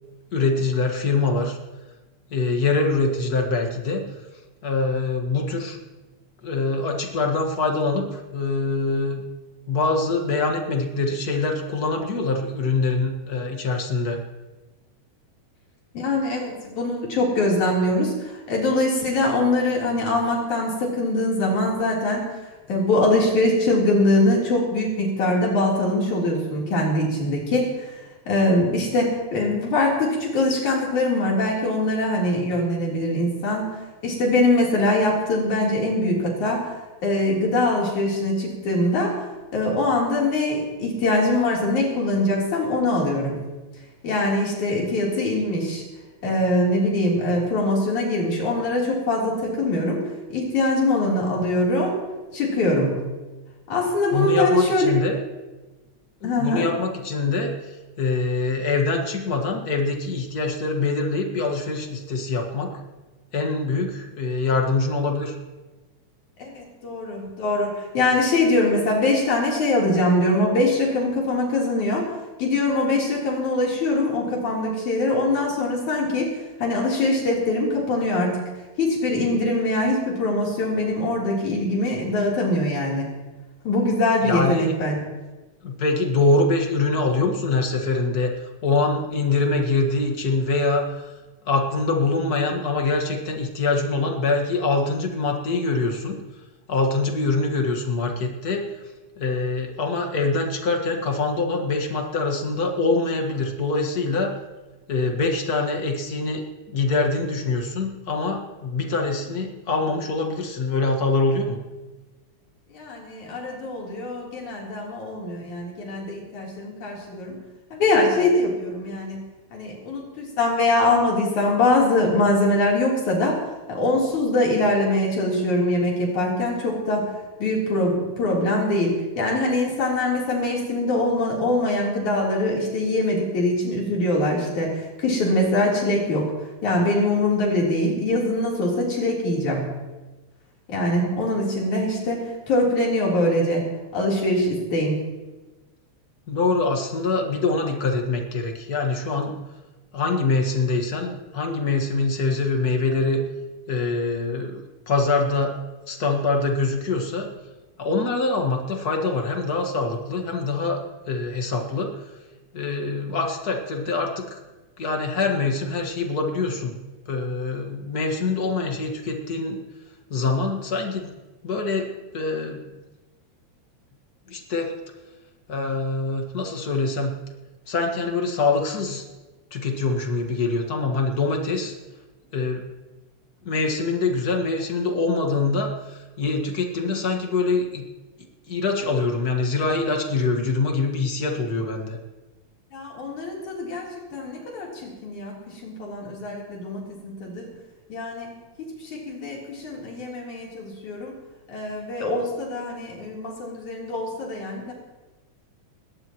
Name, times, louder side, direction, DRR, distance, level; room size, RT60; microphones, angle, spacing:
voice 1, 0.3-1.6 2.3-4.2 4.6-5.8 6.4-9.2 9.7-14.2 54.1-55.2 56.2-62.8 63.3-65.4 84.2-84.7 85.6-91.2 91.5-96.2 96.7-98.7 99.2-104.4 104.9-106.4 106.7-111.6 146.3-149.4 149.9-153.2 153.7-155.6 155.9-157.3 157.8-160.8 161.1-161.9 162.5-164.4 164.8-166.7 167.1-169.6 170.1-171.1 171.4-172.6 174.3-174.7 175.5-177.1 177.7-179.0 179.5-181.7 182.3-182.7 183.4-187.9 188.5-192.0, left 3 dB, 35° left, 3 dB, 1.9 m, -24 dB
voice 2, 15.9-18.1 18.5-22.2 22.7-27.9 28.3-33.7 34.0-36.7 37.0-39.2 39.5-43.4 44.0-45.8 46.2-50.0 50.3-52.0 52.3-53.0 53.7-54.9 56.2-56.7 66.4-72.1 72.4-76.3 76.6-78.4 78.8-83.1 83.6-85.0 112.7-117.4 117.7-119.2 119.5-123.3 123.7-127.1 127.4-136.3 136.6-139.7 140.7-143.7 143.9-145.0 192.7-195.3 195.6-197.5 197.9-198.3 198.6-201.1 201.5-204.7, left 2 dB, 85° left, -3 dB, 5.1 m, -23 dB
21.5 x 17.5 x 3.1 m, 1.2 s
omnidirectional pair, 3.3 m